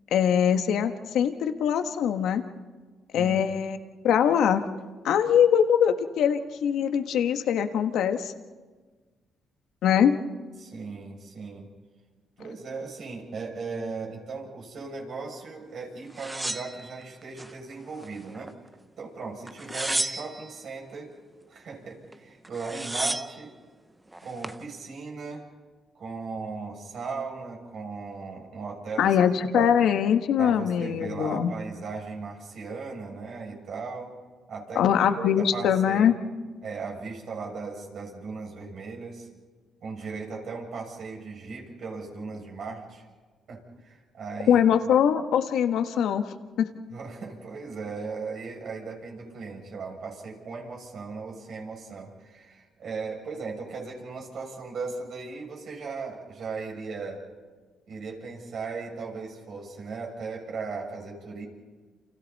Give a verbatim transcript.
É, sem, a- sem tripulação, né? É, pra lá. Aí vamos ver o que, que ele, que ele diz, o que, que acontece, né? Sim, sim. Pois é, assim, é, é, então o seu negócio é ir para um lugar que já esteja desenvolvido, né? Então pronto, se tiver um shopping center lá em Marte, com piscina, com sauna, com um hotel Aí é assim diferente, meu para você ver lá a amigo. paisagem marciana, né, e tal, até Ó, com a direito a vista, né? passeio, é, a vista lá das, das dunas vermelhas, com direito até um passeio de jipe pelas dunas de Marte. Com Aí, emoção ou sem emoção? pois é, aí, aí depende do cliente lá, um passeio com emoção ou sem emoção. É, pois é, então quer dizer que numa situação dessa daí você já, já iria, iria pensar e talvez fosse, né, até para fazer turismo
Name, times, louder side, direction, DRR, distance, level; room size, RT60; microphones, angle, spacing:
voice 1, 0.1-2.4 3.1-3.8 4.0-4.6 5.0-8.3 9.8-10.1 29.0-31.5 34.7-36.1 44.5-46.2 46.6-46.7, left 8 dB, 80° left, 7 dB, 1.5 m, -22 dB
voice 2, 10.6-11.7 12.4-18.5 19.0-21.1 21.5-23.5 24.2-25.4 25.9-29.2 29.5-29.7 30.4-34.1 34.5-36.1 36.6-39.3 39.8-43.0 43.5-44.7 46.9-57.2 57.9-61.5, right 4 dB, 65° right, 0 dB, 7.0 m, -37 dB
sound 1, 16.2-17.5 18.0-18.7 19.5-20.6 22.1-22.2 22.4-23.4 24.1-24.6, right 1 dB, 10° right, 0.8 m, -32 dB
29.5 x 28.5 x 4.2 m, 1.4 s
cardioid pair, 90°, 0 cm